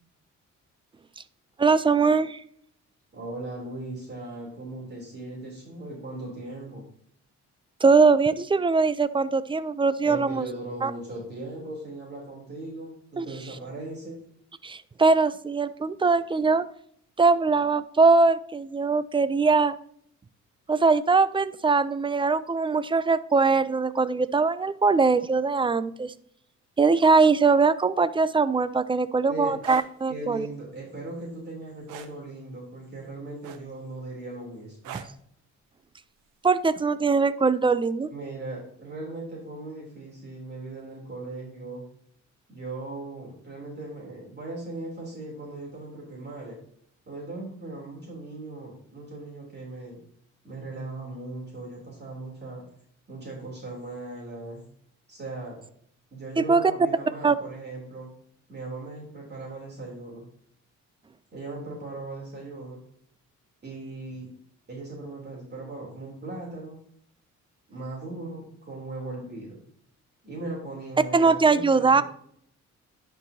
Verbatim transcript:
Hola Samuel, Hola Luisa, ¿cómo te sientes hoy? ¿Cuánto tiempo? ¿todo bien? Tú siempre me dices cuánto tiempo, pero tú y yo Es que hablamos duró rápido. mucho tiempo sin hablar contigo, tú te desapareces. Pero sí, el punto es que yo te hablaba porque yo quería, o sea, yo estaba pensando y me llegaron como muchos recuerdos de cuando yo estaba en el colegio de antes. Y yo dije, ay, se lo voy a compartir a Samuel para que recuerde cuando Qué, estaba en el qué colegio. lindo. Espero que tú tengas recuerdos lindos, porque realmente yo no diría lo mismo. ¿Por qué tú no tienes recuerdo lindo? Mira, realmente fue muy difícil mi vida en el colegio. Yo realmente me, voy a hacer énfasis en cuando yo estaba en preprimaria. Cuando yo estaba en preprimaria, muchos niños, muchos niños que me, me relajaban mucho, yo pasaba mucha, muchas cosas malas. O sea, yo ¿Y por qué llevaba a te mi mamá, por ejemplo, mi mamá me preparaba desayuno. Ella me preparaba desayuno y ella siempre me pre- preparaba como un plátano maduro con huevo hervido. Y me lo ponía en Es una que no te ayuda? bandeja.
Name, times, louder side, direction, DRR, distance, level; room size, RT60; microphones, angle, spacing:
voice 1, 1.6-2.4 7.8-10.4 10.8-10.9 13.2-13.3 14.6-16.7 17.2-19.8 20.7-26.1 26.8-30.5 36.4-38.1 56.5-56.6 57.2-57.3 71.1-72.0, right 4 dB, 15° right, 15 dB, 0.4 m, -21 dB
voice 2, 3.1-6.8 10.0-14.2 29.3-29.6 30.1-35.1 38.1-41.8 42.5-46.6 47.1-50.0 50.4-52.6 53.1-54.6 55.1-55.6 56.1-58.1 58.5-60.2 61.3-62.8 63.6-64.3 64.7-66.8 67.7-69.6 70.2-72.0, right 2 dB, 35° right, -3 dB, 3.1 m, -38 dB
sound 1, 29.5-29.9 31.9-32.2 33.4-33.9 34.8-35.2 36.6-36.8, right 9 dB, 90° right, 0.8 m, -41 dB
11.0 x 4.7 x 2.7 m, 0.65 s
cardioid pair, 90°, 30 cm